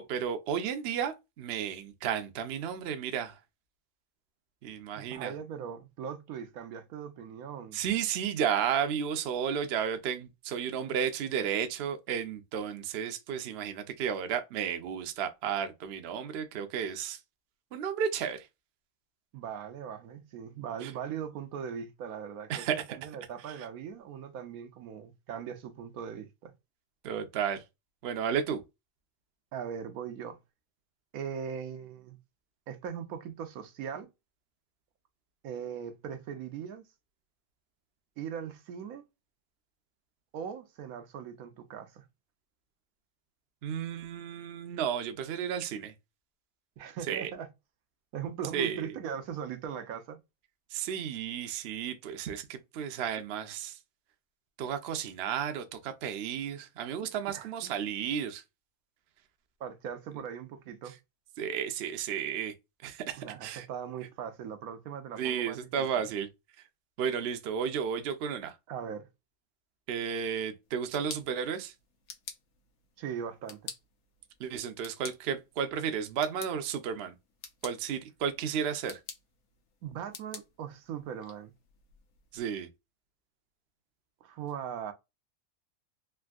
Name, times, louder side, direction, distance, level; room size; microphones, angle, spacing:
voice 1, 0.0-3.4 4.6-5.3 7.7-17.2 17.7-18.5 20.8-20.9 22.5-23.0 27.0-27.6 28.0-28.6 43.6-45.9 47.1-47.3 48.5-48.9 50.7-53.8 54.6-58.4 61.4-62.5 62.8-63.7 65.2-66.3 67.0-68.6 69.9-71.7 74.4-77.1 77.6-79.0 82.3-82.7, right 8 dB, 60° right, 0.7 m, -33 dB
voice 2, 5.0-7.8 19.3-26.5 29.5-30.4 31.1-32.2 32.7-34.1 35.4-36.8 38.2-39.0 40.3-42.0 46.8-47.5 48.1-50.2 57.3-57.7 59.6-60.9 63.2-66.0 68.7-69.1 73.0-73.7 79.8-81.5 84.2-84.9, right 8 dB, 80° right, 1.1 m, -40 dB
sound 1, 70.6-82.4, left 7 dB, 80° left, 1.1 m, -50 dB
3.4 x 2.6 x 2.3 m
omnidirectional pair, 1.5 m